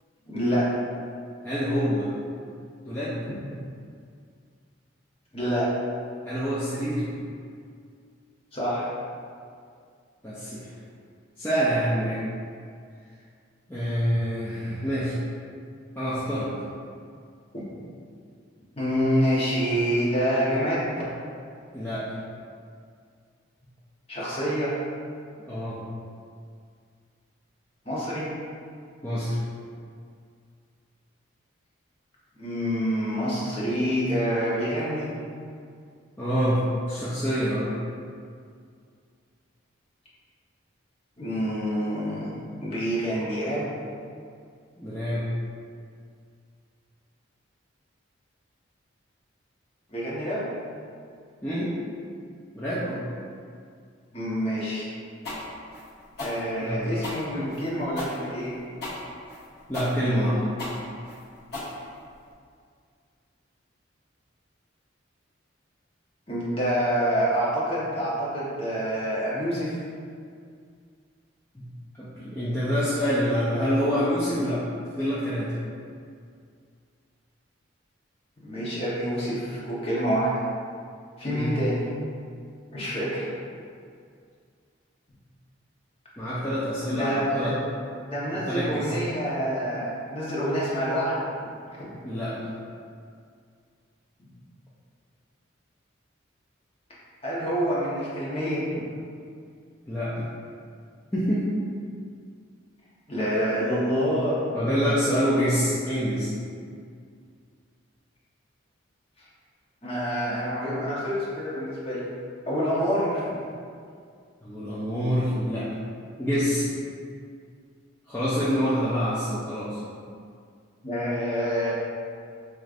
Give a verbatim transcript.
لا. هل هو دولاب؟ لا. هل هو السرير؟ صح. بس كده. سهلة يا عم يعني. آه ماشي. أنا اخترت. ماشي، ده جماد؟ لا. شخصية؟ اه. مصري؟ مصري. مم، مصري. آه بيغني؟ اه الشخصية اه. مم، بيغني راب؟ براب. بيغني راب. مم؟ براب اه. ماشي. آه اسمه كلمة ولا كلمتين؟ لا كلمة واحدة. ده اعتقد اعتقد آه ابي يوسف. انت ده السؤال اللي هل هو ابو يوسف؟ لا فاضل لك ثلاثة. مش ابي يوسف وكلمة واحدة. في مين مم. تاني؟ مش فاكر. معاك ثلاث ده أسئلة ثلاث. ده منزل ثلاث اس. اغنية. نزل اغنية اسمها الوعد. لا. هل هو من الحلمية؟ لا. لا اله الا الله. فاضل لك سؤال وجس انجز. آه انا ما انا خلصوا كده بالنسبة لي. ابو الانوار. ابو الانوار لا. جس. خلاص ارمي واحدة بقى على الس- خلاص. آه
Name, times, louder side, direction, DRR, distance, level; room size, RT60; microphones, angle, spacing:
voice 1, 0.3-0.7 5.3-5.7 8.5-8.9 17.5-17.6 18.8-20.8 24.1-24.7 27.8-28.3 32.4-35.1 41.2-42.3 42.6-43.7 49.9-50.5 54.1-54.9 56.2-58.5 66.3-69.8 78.4-80.3 81.2-81.8 82.7-83.3 86.9-87.5 88.0-91.2 91.7-91.9 97.2-98.8 103.1-104.4 109.8-112.0 112.4-113.4 120.8-121.7, equal, 30° left, -8 dB, 0.9 m, -27 dB
voice 2, 1.4-2.1 2.8-3.2 6.2-7.1 10.2-10.7 11.4-12.2 13.7-15.2 16.0-16.5 21.7-22.2 25.5-25.8 29.0-29.4 36.2-36.6 36.9-37.7 44.8-45.3 51.4-51.7 52.5-53.0 56.6-56.9 59.7-60.4 71.9-74.6 74.9-75.5 81.3-81.6 86.2-87.6 88.3-88.9 92.0-92.5 99.9-100.3 101.1-101.5 104.5-106.3 114.4-115.7 116.2-116.7 118.1-119.8, equal, 10° left, -12 dB, 0.5 m, -26 dB
sound 1, 55.3-62.3, left 2 dB, 50° left, 1.0 m, -36 dB
4.8 x 3.1 x 2.5 m, 2.2 s
head